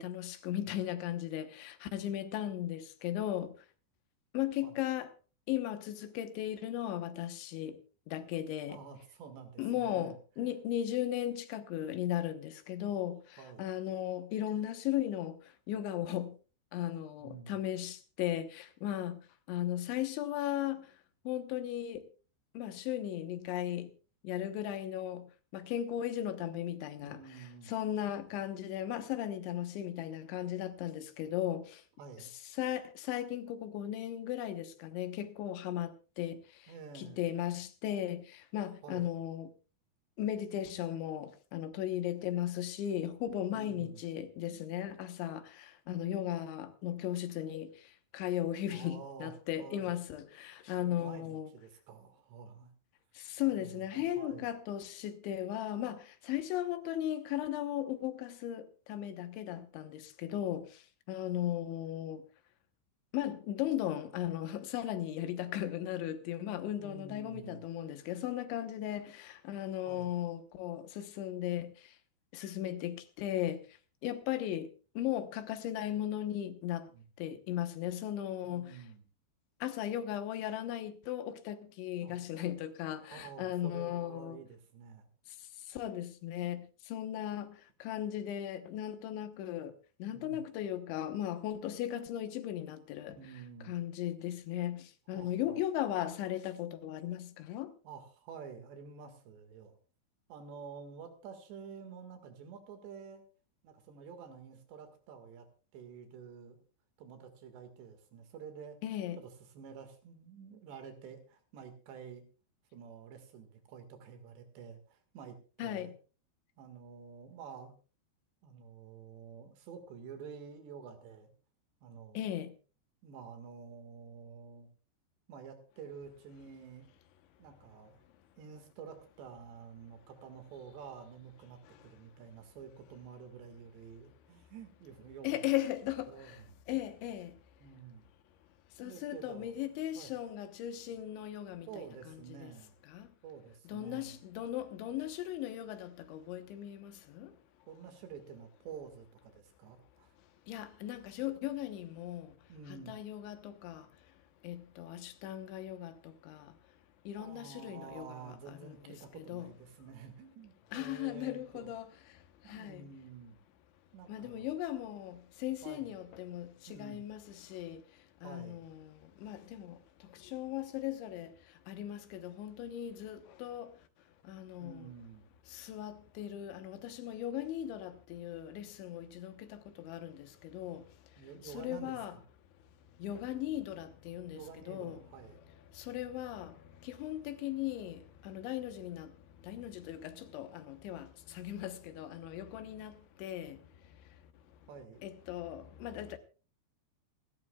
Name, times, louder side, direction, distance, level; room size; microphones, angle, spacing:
voice 1, 0.0-3.5 4.3-5.1 5.5-7.7 8.1-8.8 9.6-13.2 13.6-15.3 15.7-16.3 16.7-19.2 19.5-20.8 21.3-22.0 22.6-23.9 24.2-25.2 25.5-27.2 27.7-31.6 32.6-32.8 33.1-35.9 36.2-36.4 36.9-38.2 38.5-39.5 40.2-45.4 45.9-47.7 48.1-51.5 53.4-56.0 56.3-60.7 61.1-62.2 63.1-71.7 72.3-73.6 74.0-74.7 75.0-76.9 77.2-78.7 79.6-84.4 85.8-86.6 86.9-87.5 87.8-89.7 90.0-93.2 93.7-94.8 95.1-97.7 108.8-109.2 115.6-115.9 122.2-122.5 135.2-136.1 136.7-137.3 138.8-142.5 142.9-143.0 143.7-147.3 150.5-152.3 152.7-153.8 154.4-155.9 156.3-156.4 157.1-158.3 158.9-159.0 159.3-159.5 160.7-161.8 162.5-162.8 164.1-167.2 167.5-167.8 168.2-168.8 169.2-169.8 170.3-171.3 171.7-173.7 174.3-174.8 175.5-180.8 181.4-182.1 183.0-185.0 185.9-186.5 186.8-188.0 188.2-189.1 189.5-191.1 191.4-192.9 193.2-193.6 195.0-196.2, left 12 dB, 80° left, 3.4 m, -37 dB
voice 2, 8.7-10.1 10.4-10.5 13.4-13.6 17.2-17.6 27.0-27.7 32.0-32.3 36.7-37.2 38.8-39.1 43.5-44.0 48.7-50.0 50.8-52.7 53.7-53.8 54.2-54.5 66.8-67.6 69.8-70.1 76.9-77.0 78.4-79.0 82.0-82.2 83.1-85.1 90.1-90.4 93.1-93.8 95.1-95.6 97.9-99.8 100.3-103.3 103.6-105.5 105.7-106.6 107.0-108.8 109.2-112.2 112.7-115.9 116.6-117.7 118.4-121.3 121.8-122.2 123.0-124.7 125.3-126.9 127.4-128.0 128.4-135.4 136.1-136.6 137.6-138.0 138.8-139.6 140.0-140.1 141.7-142.8 143.2-144.2 147.7-150.1 152.5-153.0 157.2-161.7 162.4-163.4 163.9-164.5 165.6-165.9 166.7-167.0 168.2-168.7 174.6-175.3 181.2-182.2 184.3-185.4 194.7-195.0, right 6 dB, 70° right, 3.9 m, -49 dB
27.5 x 11.5 x 2.3 m
omnidirectional pair, 5.3 m